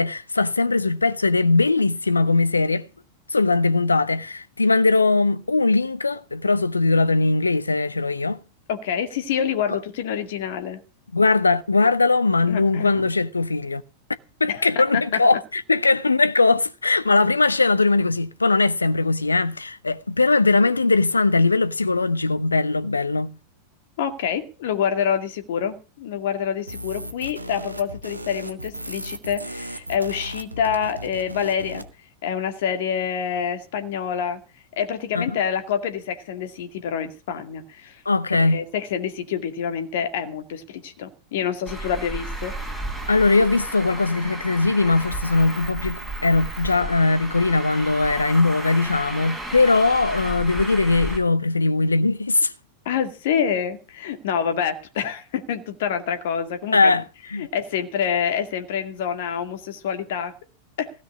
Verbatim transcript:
sta sempre sul pezzo ed è bellissima come serie. Sono tante puntate. Ti manderò un link, però sottotitolato in inglese, ce l'ho io. Ok, sì, sì, io li guardo tutti in originale. Guarda, guardalo, ma non quando c'è tuo figlio. Perché non è cosa, perché non è cosa. Ma la prima scena tu rimani così. Poi non è sempre così, eh. Eh, però è veramente interessante a livello psicologico. Bello, bello. Ok, lo guarderò di sicuro, lo guarderò di sicuro. Qui, a proposito di serie molto esplicite, è uscita eh, Valeria, è una serie spagnola, è Ah, praticamente la copia di Sex and the City, però in Spagna. ok. E Sex and the City obiettivamente è molto esplicito. Io non so se tu l'abbia visto. Allora, io ho visto qualcosa di troppo video, ma forse sono un po' più... ero già eh, piccolina quando era in voga, diciamo. Però eh, devo dire che io preferivo Will e Grace. Ah, sì? No, vabbè, tut- tutta un'altra cosa. Comunque Eh, è sempre, è sempre in zona omosessualità.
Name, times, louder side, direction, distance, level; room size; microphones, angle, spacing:
voice 1, 0.0-2.9 3.3-8.4 11.1-13.8 14.4-23.4 35.1-35.3 38.1-38.6 43.1-52.5 56.7-57.0 57.3-57.5, left 3 dB, 80° left, 0.8 m, -20 dB
voice 2, 8.7-10.8 12.5-13.1 14.5-15.0 24.0-31.8 32.2-34.4 34.7-38.0 38.4-42.6 52.9-56.9 57.4-60.3 60.8-60.9, left 8 dB, 55° left, 2.2 m, -27 dB
sound 1, 26.7-31.9, equal, 85° right, 1.2 m, -36 dB
Traffic noise roadway noise, 41.7-51.2, right 1 dB, ahead, 6.0 m, -33 dB
16.5 x 5.8 x 9.6 m
figure-of-eight pair, 90°, 0 cm